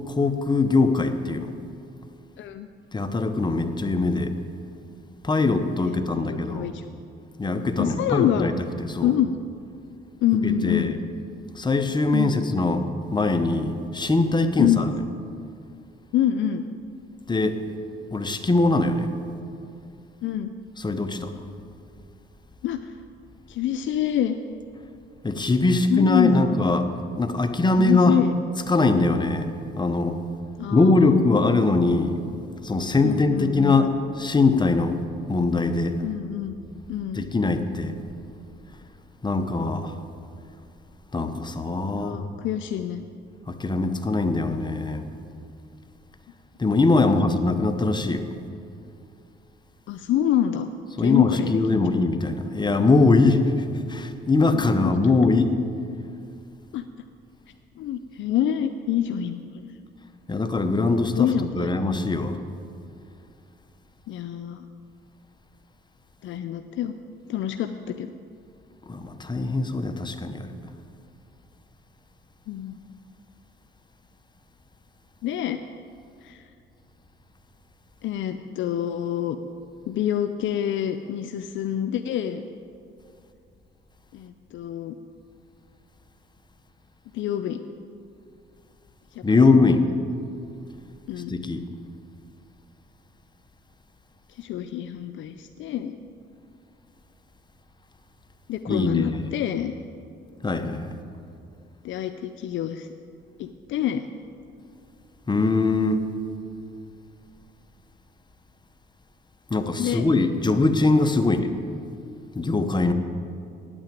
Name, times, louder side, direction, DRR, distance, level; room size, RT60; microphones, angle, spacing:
voice 1, 0.1-1.5 2.9-4.3 5.2-6.7 7.4-8.5 8.8-9.1 10.4-10.9 11.5-15.0 17.3-17.6 18.1-19.1 20.8-21.3 25.2-28.2 28.7-30.2 30.7-32.2 32.6-33.9 34.2-35.0 35.3-36.0 37.1-38.0 39.2-40.0 41.1-42.2 43.5-45.0 46.6-48.2 51.0-55.6 60.3-62.4 68.9-70.5 89.2-89.9 91.3-91.6 98.7-99.3 100.4-101.0 105.3-106.0 109.5-111.5 112.3-112.9, left 3 dB, 20° left, 8 dB, 0.9 m, -22 dB
voice 2, 2.4-2.7 5.8-5.9 6.3-6.9 7.8-8.5 9.0-9.4 10.2-10.9 12.1-12.4 14.6-14.9 16.1-16.6 20.2-20.5 22.6-22.9 23.5-24.4 25.9-26.5 27.8-28.3 30.6-31.4 33.0-33.8 36.0-36.6 36.9-37.2 41.9-43.0 47.1-47.4 49.9-50.7 51.0-52.0 54.5-54.9 56.7-56.8 57.8-59.7 61.2-61.7 64.1-64.7 66.2-67.0 67.3-68.1 72.5-72.8 75.2-75.6 76.2-76.5 78.0-79.4 79.9-82.4 84.1-85.0 87.1-87.6 89.1-89.7 91.1-91.4 94.3-96.0 98.5-99.7 101.8-102.9 103.4-104.1 109.8-110.0, left 10 dB, 75° left, 8 dB, 0.5 m, -26 dB
9.0 x 8.9 x 8.9 m, 2.4 s
cardioid pair, 90°, 20 cm